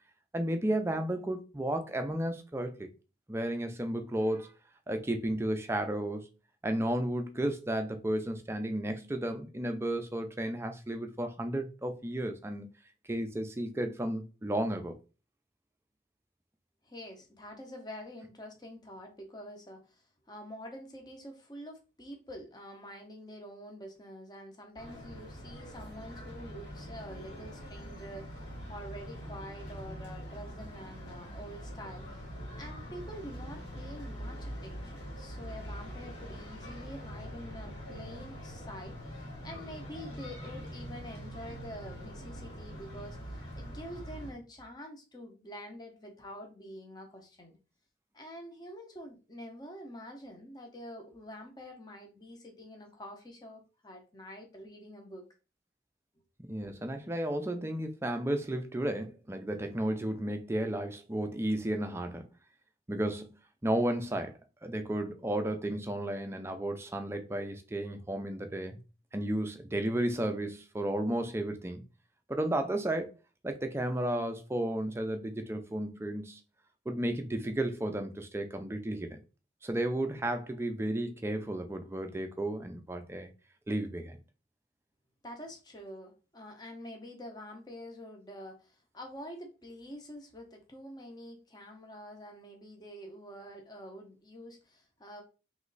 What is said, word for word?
And maybe a vampire could walk among us quietly, wearing a simple clothes, uh, keeping to the shadows, and no one would guess that the person standing next to them in a bus or train has lived for hundreds of years and carries a secret from long ago. Yes, that is a very interesting thought because uh, uh, modern cities are full of people uh, minding their own business, and sometimes you see someone who looks a little stranger or very quiet or uh, dressed in an uh, old style, and people do not pay much attention. So a vampire could easily hide in a plain sight, and maybe they would even enjoy the busy city because it gives them a chance to blend it without being a questioned. And humans would never imagine that a vampire might be sitting in a coffee shop at night reading a book. Yes, and actually, I also think if vampires lived today, like the technology would make their lives both easier and harder because no one side they could order things online and avoid sunlight by staying home in the day and use delivery service for almost everything. But on the other side, like the cameras, phones, and the digital footprints would make it difficult for them to stay completely hidden. So they would have to be very careful about where they go and what they leave behind. That is true. Uh, and maybe the vampires would uh, avoid the places with the too many cameras, and maybe they will, uh, would use uh,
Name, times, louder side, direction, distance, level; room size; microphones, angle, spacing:
voice 1, 0.3-2.9 3.3-4.5 4.9-6.3 6.6-12.7 13.1-14.9 56.5-62.3 62.9-64.3 64.6-68.8 69.1-71.9 72.3-73.1 73.4-76.4 76.9-79.2 79.6-83.3 83.7-84.2, right 1 dB, 15° right, 0.4 m, -33 dB
voice 2, 16.8-32.3 32.5-47.6 48.1-55.3 85.2-95.2, equal, 20° left, 0.7 m, -47 dB
sound 1, 24.8-44.3, equal, 75° left, 2.0 m, -43 dB
3.1 x 3.1 x 3.9 m
head